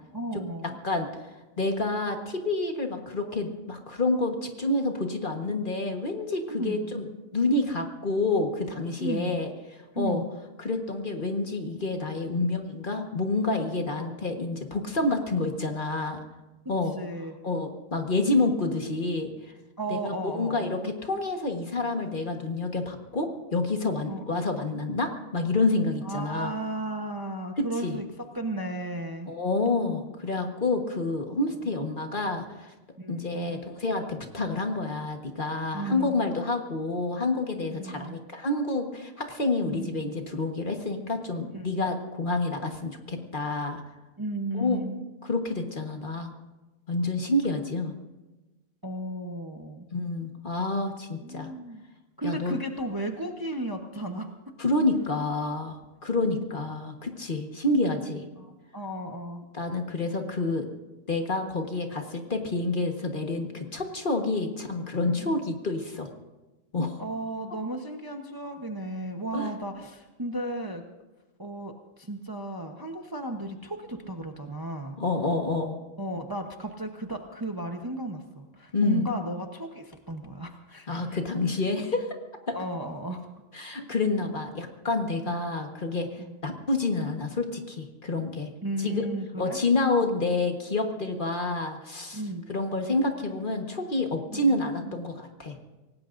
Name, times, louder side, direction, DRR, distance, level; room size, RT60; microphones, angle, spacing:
voice 1, 0.1-0.8 6.5-6.9 9.0-9.5 9.9-10.3 13.9-14.1 16.9-17.4 19.8-20.9 24.1-24.2 26.0-29.3 33.0-33.6 35.7-36.3 37.7-38.2 39.6-40.2 41.5-42.2 44.2-45.0 48.8-49.9 51.2-51.8 52.2-54.3 57.8-59.4 64.4-64.7 65.0-65.4 67.0-70.8 71.4-75.0 76.0-81.2 82.5-83.3 83.8-83.9 85.3-85.5 86.2-86.4 88.6-89.6 92.1-92.6 94.3-95.0, right 1 dB, 20° right, 3 dB, 0.9 m, -35 dB
voice 2, 1.6-7.1 7.3-10.2 10.6-16.2 16.7-17.0 17.4-19.5 19.9-26.5 27.8-28.0 29.3-32.7 33.1-43.8 44.5-44.8 45.2-46.3 46.9-47.9 49.9-51.5 52.2-52.6 54.6-58.2 59.5-60.7 61.1-66.1 66.7-67.0 69.3-69.5 75.0-75.7 78.7-79.1 80.9-82.1 82.5-82.6 83.5-88.5 88.8-89.0 89.4-92.2 92.5-95.5, left 2 dB, 40° left, 3 dB, 1.5 m, -28 dB
25.0 x 18.0 x 2.6 m, 1.1 s
omnidirectional pair, 1.3 m